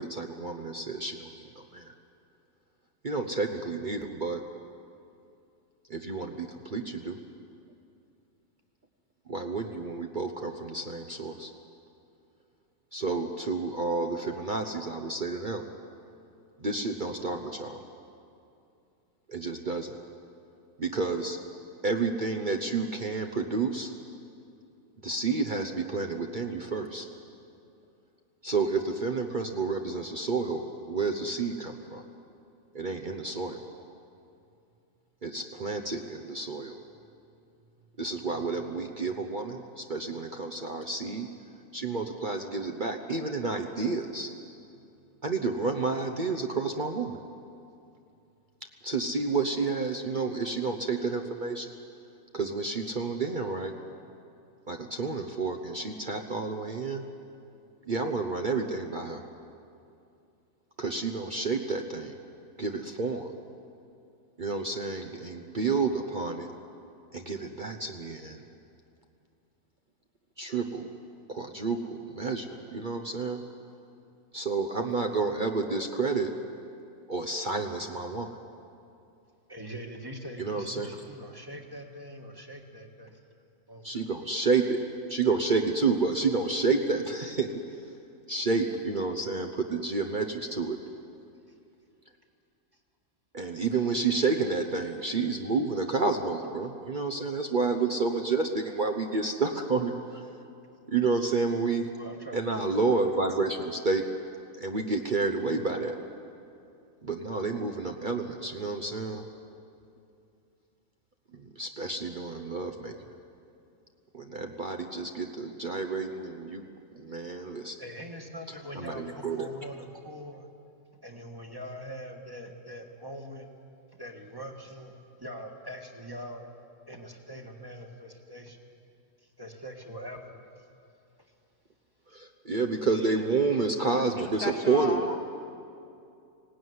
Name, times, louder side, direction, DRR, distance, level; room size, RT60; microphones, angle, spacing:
voice 1, 0.0-1.9 3.0-4.4 5.9-7.2 9.3-11.5 12.9-15.6 16.6-17.8 19.3-19.9 20.8-21.4 21.8-23.9 25.0-27.1 28.4-30.6 30.8-32.0 32.7-33.6 35.2-36.8 38.0-41.3 41.7-44.3 45.2-47.2 48.8-51.8 52.3-53.7 54.7-57.0 57.9-59.2 60.8-62.1 62.6-63.3 64.4-66.5 67.1-68.5 70.4-70.9 71.3-73.4 74.3-76.3 77.1-78.3 80.4-80.9 83.8-84.8 85.1-87.5 87.8-87.9 88.3-90.8 93.3-100.3 100.9-101.9 102.3-104.0 104.6-106.0 107.0-109.2 111.3-112.9 114.1-116.6 116.9-117.8 118.8-119.5 132.1-135.2, right 4 dB, 40° right, 3 dB, 1.0 m, -30 dB
voice 2, 79.5-83.2 83.7-83.9 93.5-93.6 102.0-102.5 117.8-120.5 121.0-123.5 123.9-124.9 125.2-126.5 126.9-128.6 129.2-130.5 131.2-131.3 132.1-132.2, equal, 15° right, 2 dB, 1.6 m, -43 dB
voice 3, 133.8-135.2, left 2 dB, 45° left, 3 dB, 1.7 m, -35 dB
19.0 x 17.5 x 9.5 m, 2.6 s
omnidirectional pair, 1.4 m